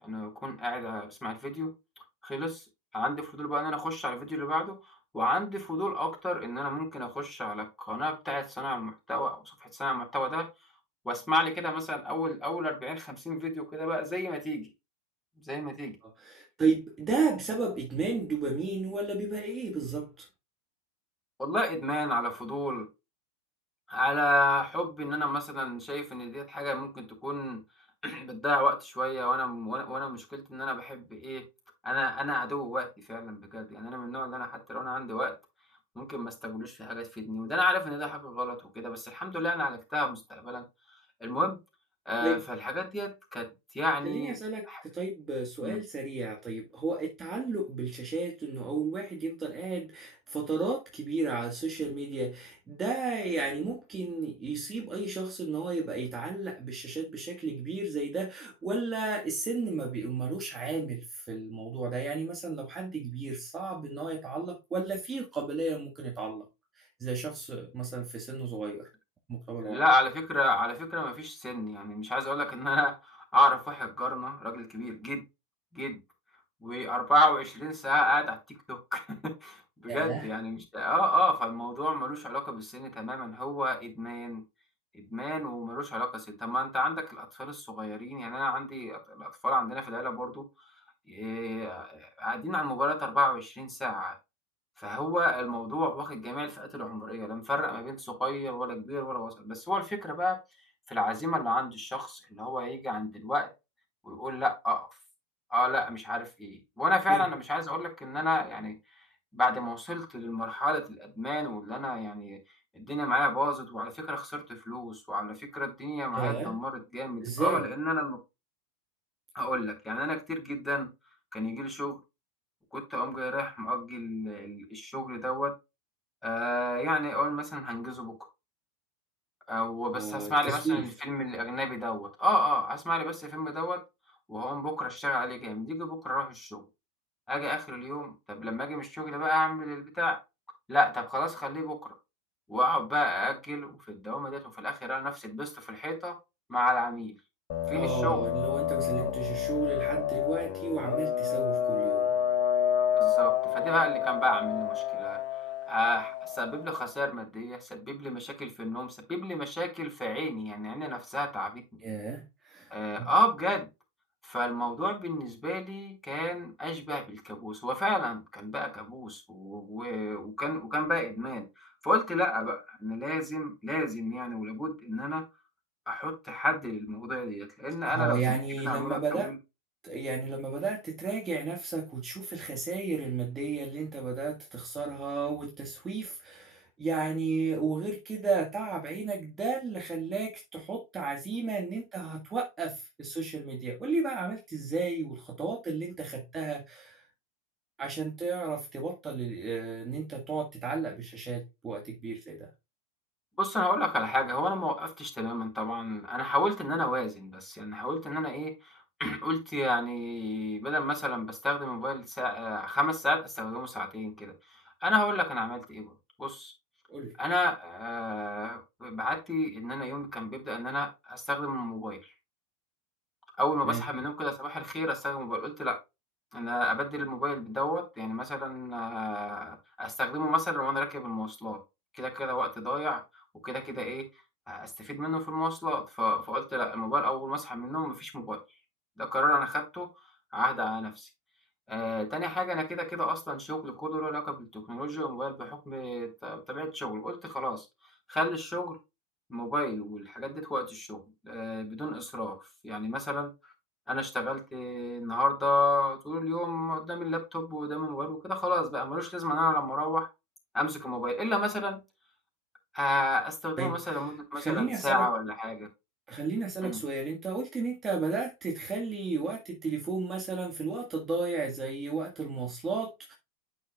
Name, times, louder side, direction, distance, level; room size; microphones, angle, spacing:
voice 1, 0.0-1.7 2.2-2.6 2.9-4.7 5.1-10.5 11.0-14.7 15.4-16.0 21.4-22.9 23.9-27.6 28.0-31.4 31.8-35.3 36.0-40.6 41.2-41.6 42.1-43.5 43.7-44.4 44.7-44.8 45.6-45.8 69.6-75.2 75.7-76.0 76.6-84.4 84.9-90.4 91.1-94.2 94.8-100.4 100.9-103.5 104.0-104.9 105.5-108.8 109.3-112.4 112.7-118.2 119.3-120.9 121.3-122.0 122.7-125.5 126.2-128.2 129.5-133.8 134.3-136.6 137.3-140.2 140.7-141.9 142.5-146.2 146.5-147.2 147.7-148.3 153.0-155.2 155.7-161.6 162.7-163.7 164.2-175.2 175.9-179.4 203.4-208.7 209.0-216.5 217.2-222.0 223.4-225.8 226.3-231.6 231.9-233.0 233.4-234.0 234.5-238.4 239.0-239.9 240.3-241.1 241.7-247.7 248.1-248.8 249.3-251.0 251.2-252.4 252.6-253.3 253.9-260.1 260.5-261.8 262.7-265.7 266.6-266.8, left 1 dB, 10° left, 3.7 m, -31 dB
voice 2, 16.0-20.3 42.2-42.4 44.0-66.5 66.7-68.9 69.3-69.8 79.9-80.3 107.1-107.2 116.1-116.6 117.2-117.6 129.9-130.9 147.7-152.1 161.8-162.7 163.0-163.1 177.8-179.3 179.8-197.0 197.8-202.5 216.9-217.1 223.6-223.8 263.6-265.1 266.1-273.1, right 4 dB, 20° right, 1.6 m, -33 dB
sound 1, 147.5-156.7, left 10 dB, 55° left, 1.0 m, -29 dB
8.7 x 6.5 x 2.3 m
supercardioid pair, 140°, 0 cm